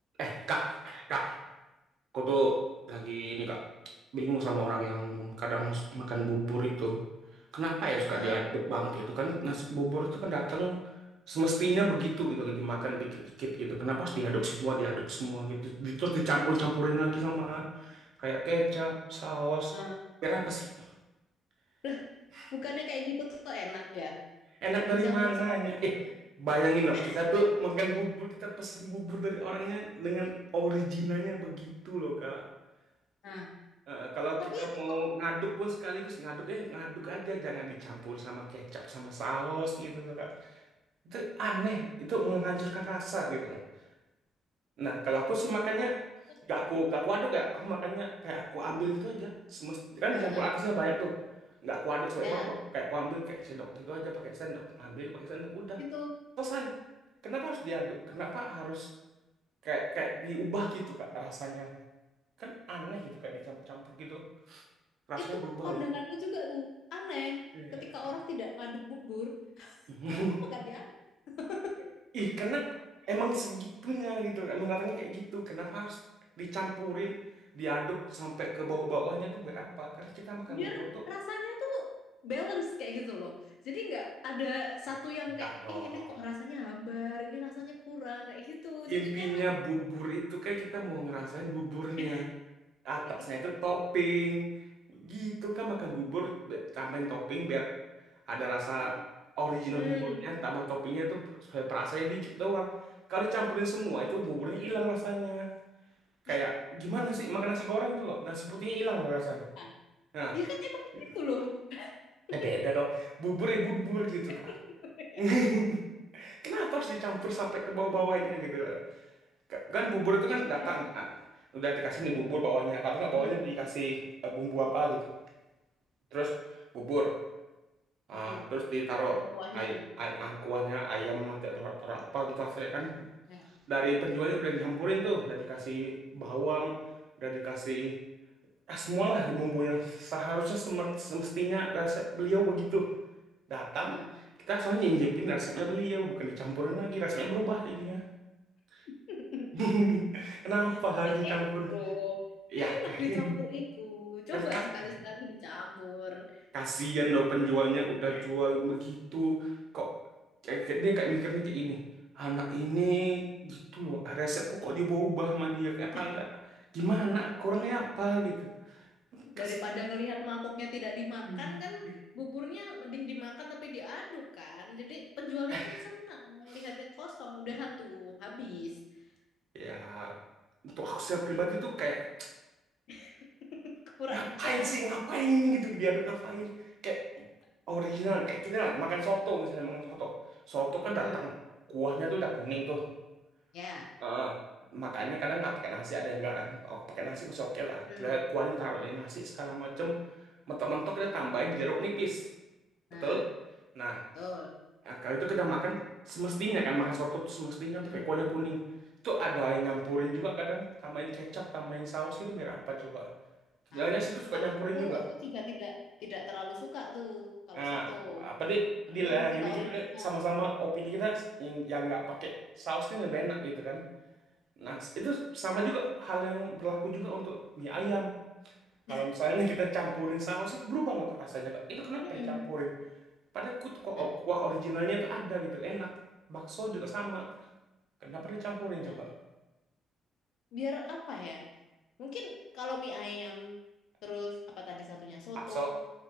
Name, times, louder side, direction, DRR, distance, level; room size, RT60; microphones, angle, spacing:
voice 1, 0.2-1.4 2.1-2.6 2.9-3.6 4.1-7.0 7.5-10.8 11.3-19.7 20.2-20.9 22.4-22.5 24.6-25.9 26.4-32.4 33.9-40.6 41.1-43.6 44.8-46.0 46.5-51.1 51.6-55.8 56.4-56.7 57.2-58.9 59.6-61.7 62.4-64.2 64.5-64.6 65.1-65.8 67.5-67.8 69.9-70.3 72.1-72.7 73.1-76.0 76.4-77.2 77.5-80.6 85.4-86.1 88.9-92.3 92.8-94.5 94.9-97.7 98.3-99.0 99.4-101.2 101.5-102.7 103.1-105.5 106.3-109.4 110.1-110.4 112.3-114.5 115.2-115.8 116.1-118.8 119.5-121.1 121.5-125.0 126.1-127.1 128.1-129.2 129.5-133.1 133.7-136.7 137.2-137.9 138.7-142.9 143.5-148.0 149.5-151.7 152.5-153.3 154.3-154.6 156.5-159.9 160.4-161.8 162.2-166.2 166.7-168.8 169.1-169.4 171.3-171.5 171.8-171.9 175.5-175.7 176.5-176.6 179.5-180.1 180.6-182.3 184.1-186.5 186.8-187.2 187.7-190.1 190.5-191.3 191.7-192.8 194.0-194.4 194.7-200.0 200.5-202.3 203.0-203.2 203.8-204.0 204.9-205.8 206.1-208.6 209.0-213.1 213.7-215.0 217.5-217.9 218.2-223.8 224.6-228.1 228.9-232.7 233.3-235.9 236.3-237.3 238.0-239.1 245.4-245.9, right 2 dB, 75° right, -1 dB, 0.5 m, -33 dB
voice 2, 22.5-24.2 24.9-25.6 25.9-26.0 26.9-27.2 33.2-33.5 34.4-35.1 50.1-50.5 52.2-52.5 55.8-56.1 58.1-58.2 65.2-67.4 67.7-69.7 70.1-70.9 71.3-71.8 80.5-81.9 82.2-89.4 89.8-89.9 92.0-92.2 98.7-99.0 99.7-100.2 106.3-106.5 109.6-109.7 110.3-111.9 112.3-112.5 114.5-115.2 120.3-120.7 123.1-123.4 128.1-128.5 129.1-129.9 133.3-133.5 143.9-144.1 148.9-149.5 150.7-152.2 152.6-156.4 158.1-158.2 165.9-166.1 169.4-178.8 182.9-183.2 183.5-184.7 188.2-188.3 190.9-191.2 193.5-193.9 197.9-198.2 202.9-203.2 204.1-204.5 207.7-208.1 213.7-214.1 214.3-218.3 219.0-220.2 228.9-229.0 232.0-232.4 234.0-234.1 238.8-239.0 240.5-241.4 242.0-243.6 244.0-245.7, left 4 dB, 80° left, 0 dB, 0.4 m, -39 dB
2.8 x 2.6 x 2.5 m, 1.0 s
cardioid pair, 90°, 0 cm